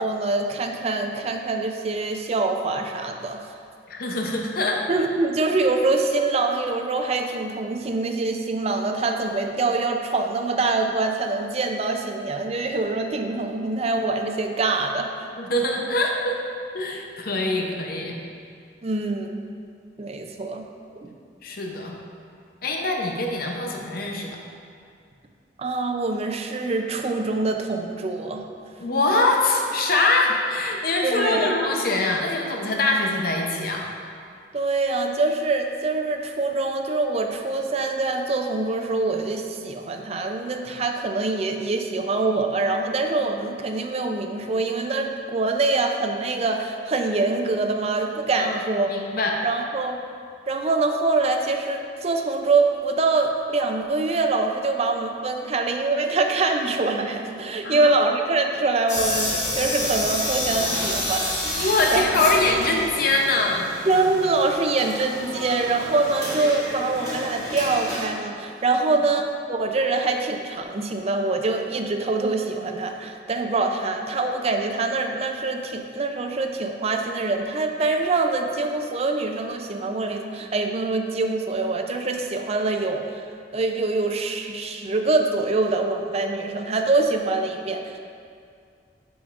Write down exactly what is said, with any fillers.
然后呢，看看看看这些笑话啥的。就是有时候新郎有时候还挺同情那些新郎的，他怎么要要闯那么大的关才能见到新娘，就有时候挺同情他要玩这些尬的。可以可以，嗯，没错。是的。哎，那你跟你男朋友怎么认识的啊，我们是初中的同桌。？What？啥？你们初中的对同学呀、那你们怎么才大学才在一起啊？对呀，就是就是初中，就是我初三跟他做同桌的时候，我就喜欢他，那他可能也也喜欢我吧，然后但是我们肯定没有明说，因为那国内啊很那个很严格的嘛，不敢说。明白。然后然后呢，后来其实做同桌不到两个月，老师就把我们分开了，因为他看出来了，因为老师看出来我们就是可能互相喜欢。哇，这然后。口儿眼真尖呐、真的老师眼真尖，然后呢就把我们俩调开了。然后呢，我这人还挺长情的，我就一直偷偷喜欢他。但是不知道他，他我感觉他那那是挺那时候是个挺花心的人，他班上的几乎所有女生都喜欢过了一次，哎，也不能说几乎所有吧，就是喜欢了有。呃，有有十十个左右的我们班女生，他都喜欢了一遍。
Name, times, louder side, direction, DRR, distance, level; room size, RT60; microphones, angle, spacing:
voice 1, 0.0-3.4 4.9-15.1 18.8-19.5 20.0-20.6 21.0-21.1 25.6-28.4 31.0-31.6 34.5-48.9 49.4-50.0 50.5-61.6 61.9-62.1 63.9-83.2 83.5-88.0, right 3 dB, 35° right, 4 dB, 0.5 m, -24 dB
voice 2, 3.9-4.8 15.4-16.4 16.7-18.2 21.4-22.0 22.6-24.4 28.8-33.9 48.4-49.3 57.6-57.9 61.5-63.7, left 2 dB, 55° left, 1 dB, 0.7 m, -23 dB
sound 1, 58.9-64.9, equal, 85° left, 1.1 m, -40 dB
sound 2, 58.9-68.1, left 1 dB, 20° left, 1.4 m, -30 dB
11.0 x 4.9 x 2.5 m, 2.3 s
head